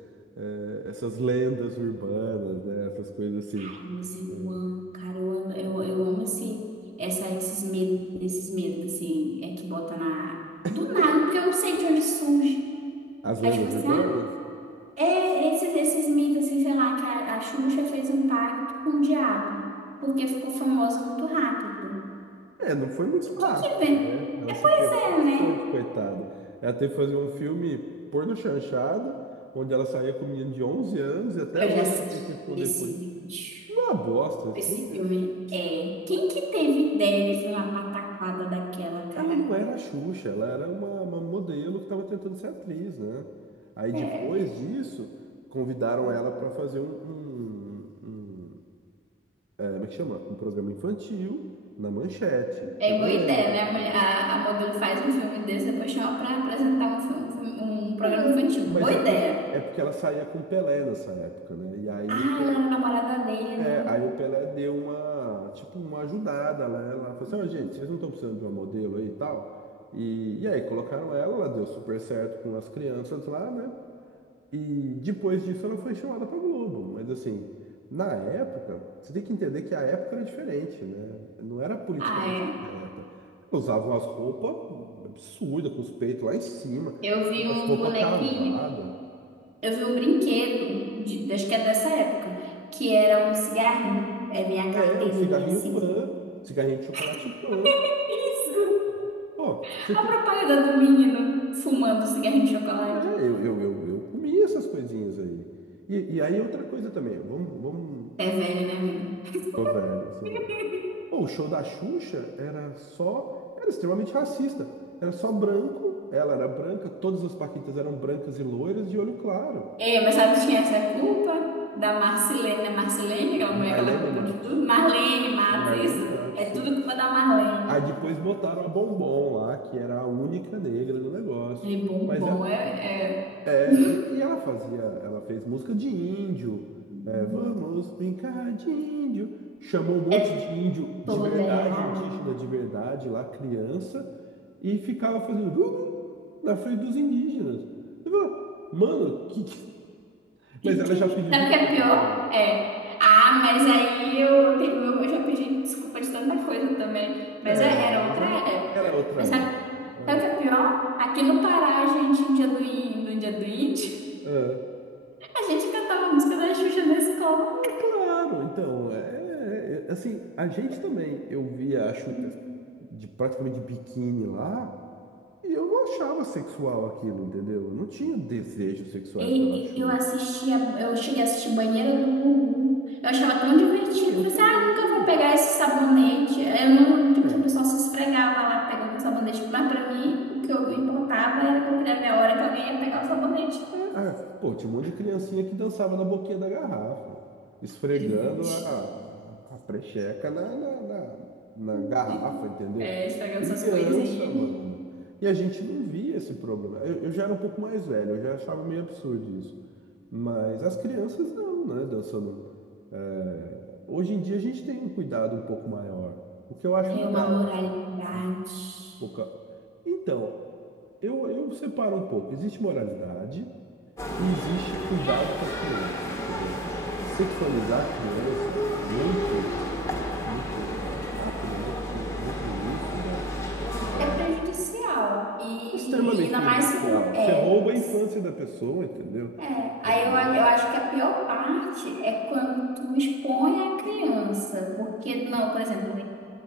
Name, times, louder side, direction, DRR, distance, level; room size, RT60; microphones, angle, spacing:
voice 1, 0.4-3.8 4.3-4.6 10.6-11.1 13.2-14.3 22.6-23.7 23.9-26.3 26.6-27.9 28.1-29.2 29.5-33.0 33.7-35.0 39.1-43.3 43.8-45.1 45.5-48.6 49.6-51.5 51.8-52.6 52.9-53.8 58.0-58.4 58.7-59.2 59.5-62.7 63.6-69.4 69.9-73.8 74.5-77.5 77.9-82.3 82.6-83.1 83.5-87.0 87.4-88.9 94.7-96.1 96.4-97.7 98.5-98.7 99.4-100.1 102.9-105.5 105.9-108.1 109.6-110.5 111.1-113.3 113.6-114.7 115.0-119.7 123.5-124.3 125.6-126.7 127.7-131.6 132.1-132.4 133.5-136.6 137.1-139.3 139.6-144.1 144.6-146.0 146.4-147.6 148.0-148.4 148.7-149.7 150.6-151.5 157.5-158.4 158.7-159.4 159.9-160.2 164.2-164.6 167.5-172.3 172.9-174.7 175.4-179.9 183.6-185.2 187.2-187.4 193.7-197.2 197.6-201.2 201.6-202.9 203.4-204.8 205.2-209.5 210.1-212.4 212.9-216.2 216.6-217.7 218.1-218.2 219.0-219.3 219.9-220.4 221.0-223.5 224.2-226.6 227.1-229.6 230.2-233.2 233.8-234.3 235.7-236.5 236.8-239.3 239.9-240.3 245.3-245.5, right 3 dB, 80° right, 7 dB, 0.6 m, -29 dB
voice 2, 3.6-6.6 7.0-10.4 10.7-12.6 13.4-14.2 15.0-19.7 20.0-22.1 23.6-24.2 24.5-25.6 31.6-31.9 32.5-33.6 34.6-39.4 43.9-44.4 52.8-59.4 62.1-63.9 67.3-67.7 82.0-82.6 87.0-88.5 89.6-96.0 96.9-97.1 97.5-98.8 99.6-103.0 108.2-109.8 110.2-110.9 119.8-126.1 126.4-127.8 131.6-133.3 133.7-133.9 136.9-137.5 140.1-140.3 141.1-142.1 150.6-151.0 151.3-159.5 160.1-164.0 165.2-167.6 172.1-172.2 179.2-193.6 198.0-198.6 201.7-202.2 202.8-204.5 216.9-218.9 234.0-237.5 239.4-246.0, right 1 dB, 40° right, 2 dB, 1.6 m, -24 dB
sound 1, 224.0-234.3, equal, 15° left, 1.8 m, -31 dB
12.5 x 11.5 x 9.3 m, 2.3 s
head